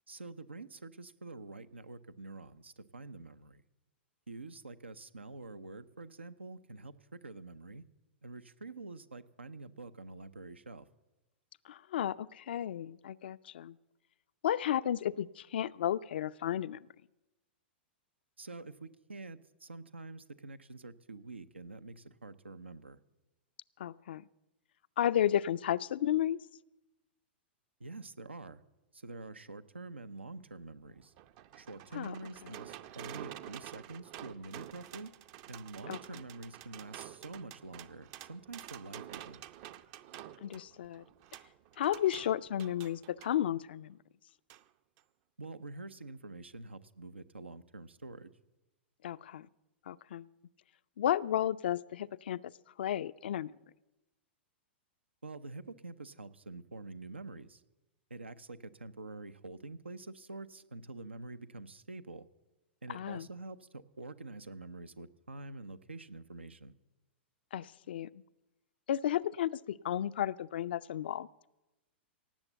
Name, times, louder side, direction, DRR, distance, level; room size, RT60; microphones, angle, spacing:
voice 1, 0.1-3.6 4.3-7.8 8.2-10.9 18.4-23.0 27.8-28.6 28.9-31.1 31.6-35.1 35.5-39.4 45.4-48.3 55.2-57.6 58.1-62.3 62.8-66.7, right 3 dB, 90° right, 12 dB, 0.6 m, -47 dB
voice 2, 11.7-13.8 14.4-16.9 23.8-24.2 25.0-26.4 31.9-32.2 35.9-36.0 40.4-41.0 41.8-44.0 49.0-49.5 49.9-50.3 51.0-52.5 52.8-53.5 62.9-63.3 67.5-68.1 68.9-71.3, left 11 dB, 65° left, 16 dB, 0.4 m, -33 dB
Metal Fun Dry, 30.8-43.4 44.5-44.6 45.0-45.1, right 12 dB, 45° right, 0.6 m, -49 dB
17.5 x 7.4 x 7.9 m, 1.0 s
figure-of-eight pair, 105°, 6 cm